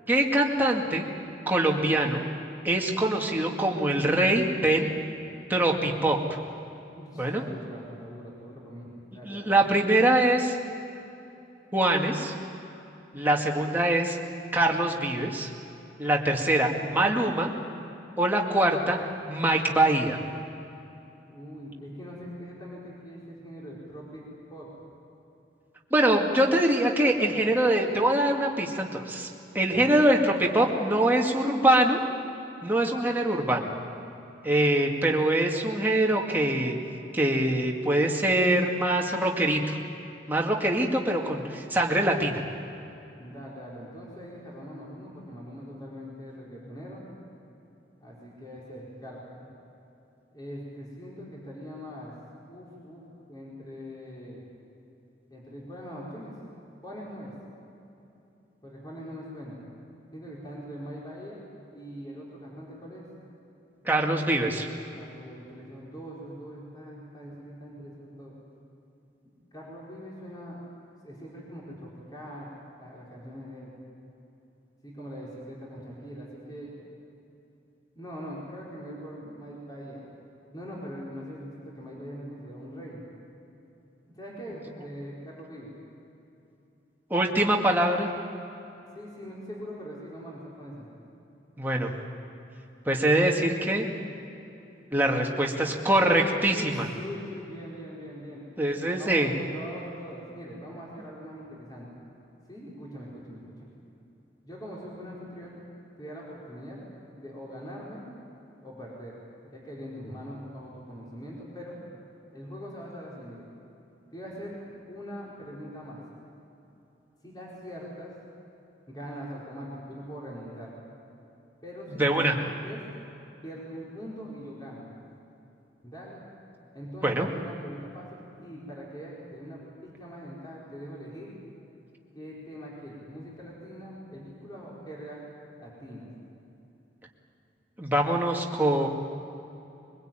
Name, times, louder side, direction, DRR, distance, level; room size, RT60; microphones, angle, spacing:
voice 1, 0.1-1.0 1.5-2.2 2.6-4.9 5.5-6.4 7.2-7.4 9.2-10.6 11.7-12.3 13.1-14.2 14.5-15.5 16.0-17.5 18.2-19.0 19.3-20.2 25.9-29.3 29.5-32.0 32.6-33.6 34.4-36.7 37.1-39.8 40.3-42.4 63.8-64.7 87.1-88.1 91.6-91.9 92.9-93.9 94.9-96.8 98.6-99.3 122.0-122.4 127.0-127.3 137.8-138.9, right 1 dB, 10° right, 0 dB, 2.2 m, -24 dB
voice 2, 6.9-9.5 21.3-24.7 26.0-26.2 29.7-30.0 43.2-47.1 48.0-49.5 50.3-52.1 52.5-54.4 55.3-56.3 56.8-57.3 58.6-59.6 60.1-61.4 61.7-63.1 64.9-68.3 69.5-70.6 71.0-73.7 74.8-76.7 77.9-80.1 80.5-83.0 84.1-85.7 88.9-90.9 96.5-98.4 98.9-101.9 102.5-103.7 104.4-105.6 106.0-106.8 107.1-108.1 108.6-109.2 109.5-111.8 112.3-113.4 114.1-114.6 114.9-116.0 117.2-118.1 118.9-120.7 121.6-122.8 123.4-124.9 125.8-126.2 126.7-131.3 132.1-135.2 135.6-136.1, equal, 25° left, -5 dB, 4.8 m, -42 dB
23.5 x 22.0 x 9.1 m, 2.9 s
head